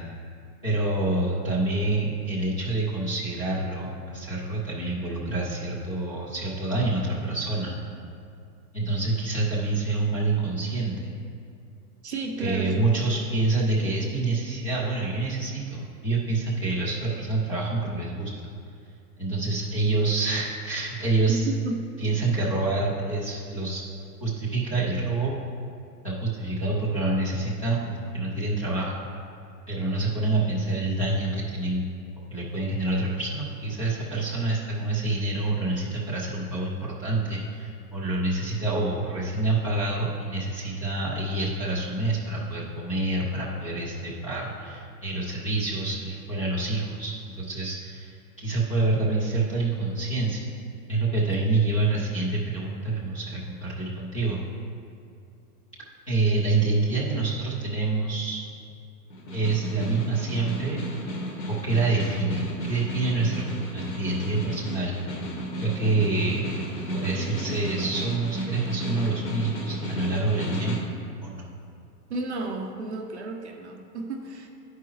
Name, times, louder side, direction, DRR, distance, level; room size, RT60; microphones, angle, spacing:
voice 1, 0.6-7.7 8.7-11.0 12.4-18.3 19.2-21.5 22.0-23.8 24.2-25.3 26.0-28.9 29.7-31.8 32.3-50.4 50.9-54.4 56.1-58.4 59.3-60.8 61.5-63.5 63.7-65.0 65.6-66.5 66.9-70.8 71.2-71.4, right 2 dB, 20° left, -7 dB, 0.5 m, -27 dB
voice 2, 12.0-13.0 21.3-21.9 72.1-74.5, right 3 dB, 45° right, 2 dB, 0.5 m, -32 dB
Snare drum, 59.1-70.9, right 1 dB, 80° left, 1.3 m, -33 dB
11.5 x 4.6 x 3.0 m, 2.5 s
supercardioid pair, 180°, 49 cm